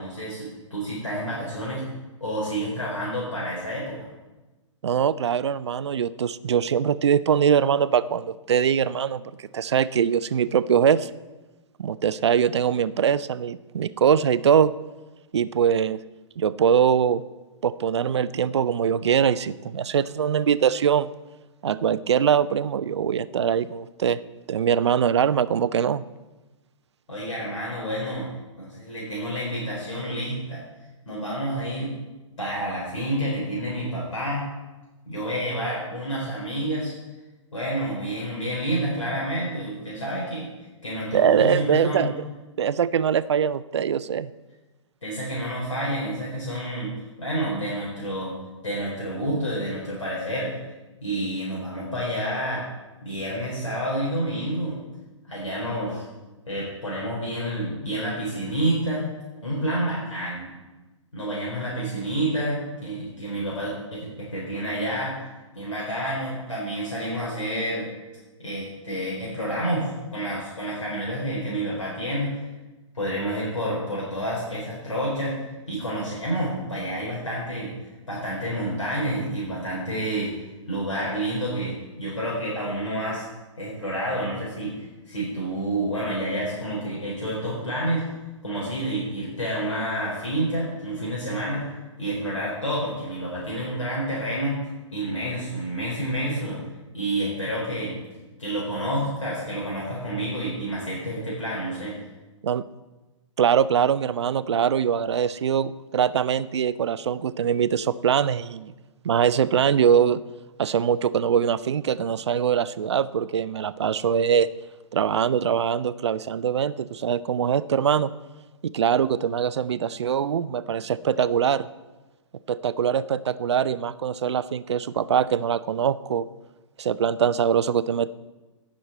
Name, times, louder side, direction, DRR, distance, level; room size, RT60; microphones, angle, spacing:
voice 1, 0.0-1.8 2.2-4.1 27.1-28.3 28.6-30.6 31.1-32.0 32.4-34.5 35.1-36.9 37.5-40.5 40.8-42.1 45.0-46.9 47.2-48.3 48.6-50.5 51.0-52.6 53.0-54.8 55.3-56.0 56.5-59.0 59.4-60.5 61.1-65.1 65.5-67.9 68.4-72.5 72.9-77.7 78.1-80.3 80.7-83.3 83.6-88.1 88.4-91.7 92.0-94.6 94.9-96.6 96.9-98.0 98.4-102.0, right 1 dB, 75° left, -6 dB, 4.1 m, -29 dB
voice 2, 4.8-11.1 11.8-14.7 15.3-16.0 16.4-17.2 17.6-21.1 21.6-24.2 24.5-26.0 41.1-42.1 42.6-44.3 102.4-102.6 103.4-108.7 109.0-110.2 110.6-114.5 114.9-118.1 118.6-121.7 122.5-126.3 126.8-128.1, right 8 dB, 60° right, 16 dB, 0.5 m, -22 dB
17.5 x 6.3 x 4.4 m, 1.1 s
figure-of-eight pair, 120°, 16 cm